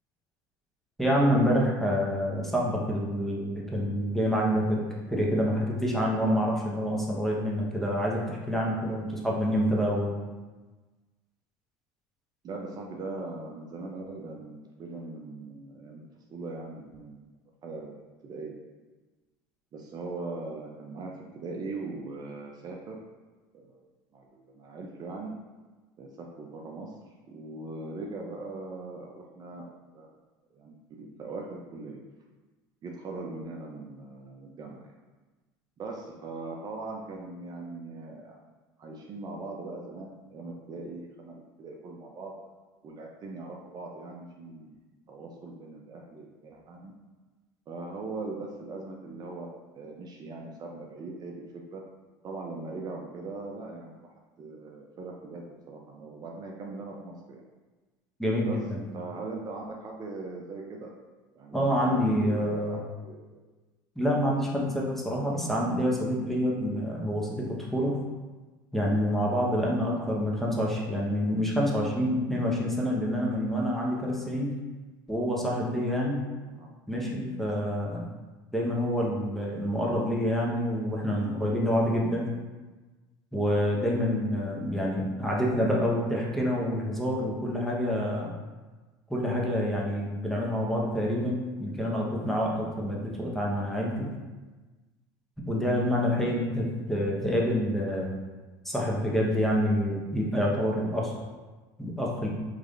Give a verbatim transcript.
يا عم امبارح آه، صاحبك اللي كان جاي معانا في الكافيتيريا كده ما حكيتليش عنه، وانا ما اعرفش ان هو اصلا قريب منك كده. عايزك تحكي لي عنه كده، وانتوا اصحاب من امتى بقى و... لا، ده صاحبي ده من زمان قوي، ده من تقريبا من ايام الطفوله، يعني من مرحله ابتدائيه. بس هو كان معايا في ابتدائي وسافر مع مع عيلته يعني. سافروا بره مصر ورجع بقى، واحنا يعني في في اواخر الكليه جه اتخرج من هنا من من الجامعه يعني. بس فطبعا كان يعني عايشين مع بعض بقى زمان ايام ابتدائي، خدنا الابتدائي كله مع بعض، والعيلتين يعرفوا بعض، يعني في تواصل بين الاهل يعني. فهو بس الازمه اللي هو آه، مشي يعني وسابنا بعيد، هي دي الفكره. طبعا لما رجع وكده لا يعني الواحد آه، فرح ولاده بصراحه، وبعدين هيكمل هنا في مصر يعني. جميل بس جدا. فهل انت عندك حد زي كده؟ اه، يعني عندي سافر ولا آه، حد؟ لا، ما عنديش حد سافر صراحة، بس عندي ليا صديق ليا من- هو صديق طفولة. يعني مع بعض بقالنا أكتر من خمسة وعشرين، يعني من مش خمسة وعشرين اتنين وعشرين سنة، لأن أنا من وأنا عندي ثلاث سنين، وهو صاحب ليا يعني. اه. ماشي. ف دايما هو المقرب ليا يعني، واحنا قريبين لبعض جدا. ودايما آه، يعني قعدتنا بقى وضحكنا والهزار وكل حاجة، كل حاجة يعني بنعملها مع بعض تقريبا. يمكن أنا قضيت معاه وقت أكتر ما قضيت وقت مع عيلتي. وده المعنى الحقيقي، إن أنت ت- تقابل آه، صاحب بجد يعني، بيبقى يعتبر أخ. أخ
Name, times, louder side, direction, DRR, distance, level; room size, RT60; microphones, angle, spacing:
voice 1, 1.0-10.2 58.2-58.8 61.5-62.8 64.0-68.0 68.7-74.6 75.1-76.2 76.9-78.0 78.5-82.3 83.3-88.3 89.1-94.1 95.5-98.1 98.6-101.1 101.8-102.3, equal, 5° left, -3 dB, 1.0 m, -27 dB
voice 2, 12.4-16.0 16.3-17.2 17.6-17.9 18.2-18.6 19.7-23.0 23.5-23.8 24.1-25.3 26.0-26.9 27.2-30.1 30.5-32.0 32.8-34.9 35.8-38.4 38.8-42.3 42.8-44.7 45.1-46.9 47.7-49.5 49.8-51.4 51.7-51.8 52.2-54.1 54.4-57.4 58.4-58.6 58.9-60.9 61.4-63.4 69.9-70.1 76.5-76.7, right 3 dB, 40° right, 0 dB, 0.6 m, -40 dB
4.7 x 3.2 x 2.5 m, 1.2 s
supercardioid pair, 90°, 10 cm